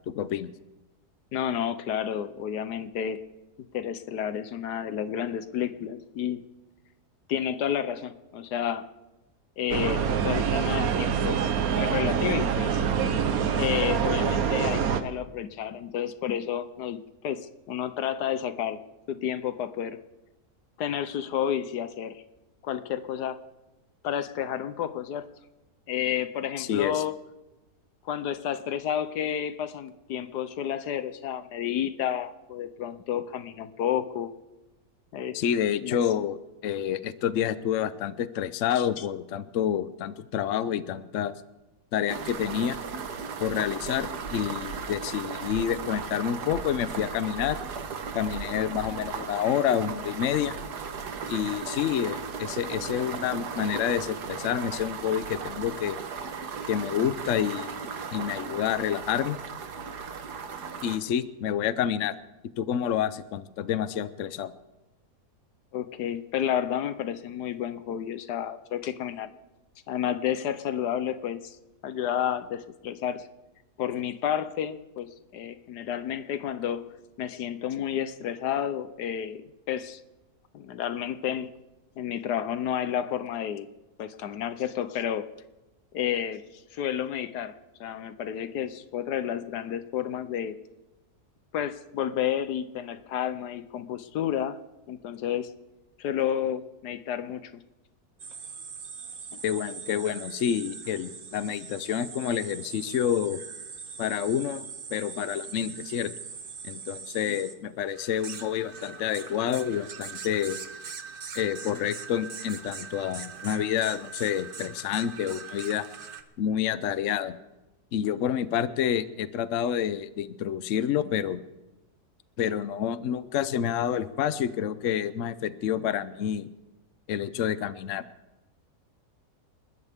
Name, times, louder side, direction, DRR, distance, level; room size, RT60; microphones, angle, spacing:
voice 1, 0.1-0.5 26.6-27.0 35.3-41.3 41.9-42.8 43.4-47.6 48.1-50.5 51.3-56.0 56.6-57.8 58.1-59.4 60.8-62.1 62.6-64.5 99.4-103.4 104.0-104.7 104.9-106.1 106.6-110.6 111.3-115.9 116.4-117.4 117.9-121.4 122.4-126.5 127.1-128.0, left 9 dB, 60° left, 14 dB, 0.9 m, -28 dB
voice 2, 1.3-3.2 3.7-6.4 7.3-8.9 9.6-12.8 13.5-18.8 19.1-20.0 20.8-22.2 22.6-23.4 24.0-25.3 25.9-27.2 28.0-34.3 35.1-35.4 35.8-36.0 38.7-38.8 65.7-69.3 69.9-71.6 71.8-73.3 73.8-76.9 77.2-80.0 80.5-81.5 82.0-83.7 84.0-85.3 85.9-86.4 86.7-87.5 87.8-90.5 91.5-94.6 94.9-95.5 96.0-97.5 99.3-99.4 107.3-107.4, left 9 dB, 85° left, 12 dB, 1.4 m, -31 dB
sound 1, 9.7-15.0, right 7 dB, 65° right, 1.4 m, -25 dB
sound 2, 42.1-61.0, right 5 dB, 85° right, 1.8 m, -36 dB
sound 3, 98.2-116.2, right 6 dB, 40° right, 1.0 m, -41 dB
29.0 x 13.5 x 3.6 m, 1.0 s
omnidirectional pair, 1.7 m